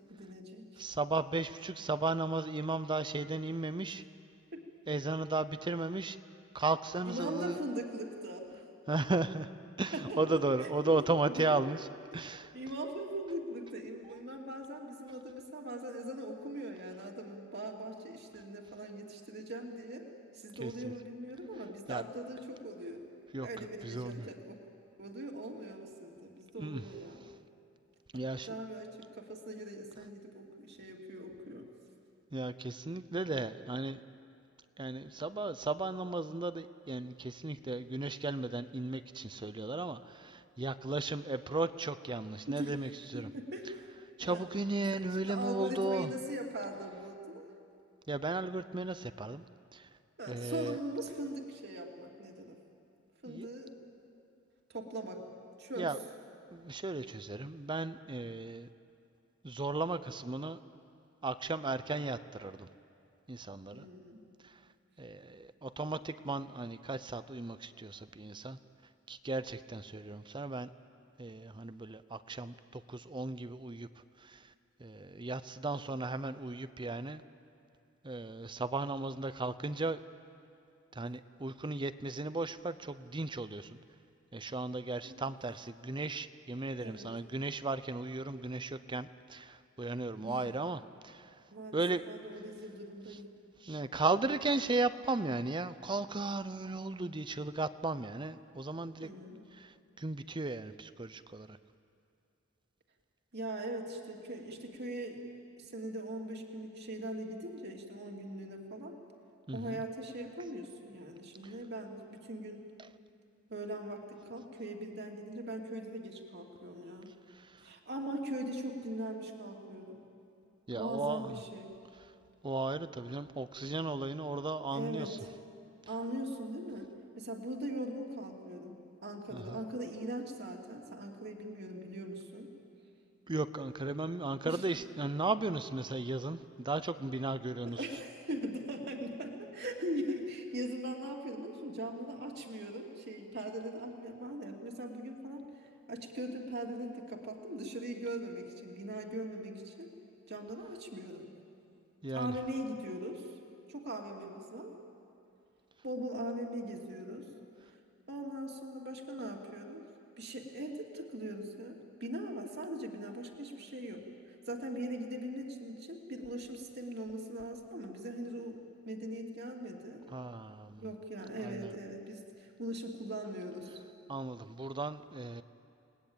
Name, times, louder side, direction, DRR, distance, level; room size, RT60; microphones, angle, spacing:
voice 1, 0.1-0.8 4.5-4.6 7.0-8.6 9.9-11.0 11.3-11.4 12.5-20.1 20.3-23.0 23.4-24.6 25.0-27.3 28.1-31.7 42.5-42.8 43.1-43.9 44.2-44.4 45.2-47.5 50.2-52.6 53.2-53.7 54.7-55.2 55.6-55.9 63.7-64.2 85.0-85.2 86.8-87.1 90.2-90.5 91.5-91.8 92.1-93.3 99.0-99.4 103.3-105.2 105.6-108.9 109.5-112.6 113.5-117.1 117.6-120.0 120.7-121.7 124.7-125.1 125.9-128.8 129.0-132.5 134.4-134.6 137.6-145.5 145.9-149.9 150.3-151.3 152.1-153.3 153.7-154.7 155.8-157.3 158.1-159.9 160.2-168.6 168.8-170.0 170.8-173.8, right 1 dB, 55° right, 1 dB, 2.7 m, -41 dB
voice 2, 0.8-4.0 4.9-6.2 6.5-7.6 8.9-9.5 9.8-11.9 12.1-12.5 20.6-20.9 21.9-22.0 23.3-23.5 23.8-24.3 26.5-26.8 28.1-28.5 32.3-34.0 34.8-43.3 44.2-46.1 48.1-49.4 49.7-49.9 50.3-50.8 53.3-53.5 55.7-56.0 56.5-58.7 59.4-60.6 61.2-62.7 63.3-63.9 64.4-64.6 65.0-68.6 69.1-70.7 71.2-73.9 74.2-74.5 74.8-77.2 78.0-80.0 80.9-83.8 84.3-91.3 91.7-92.1 93.1-93.2 93.6-99.1 99.5-101.6 109.5-109.8 111.4-111.5 112.8-112.9 117.3-117.6 120.7-121.4 122.4-125.2 129.3-129.6 133.3-137.8 152.0-152.4 170.1-170.9 171.4-171.7 174.1-175.4, right 2 dB, 25° right, 13 dB, 0.7 m, -35 dB
30.0 x 19.5 x 8.8 m, 2.6 s
head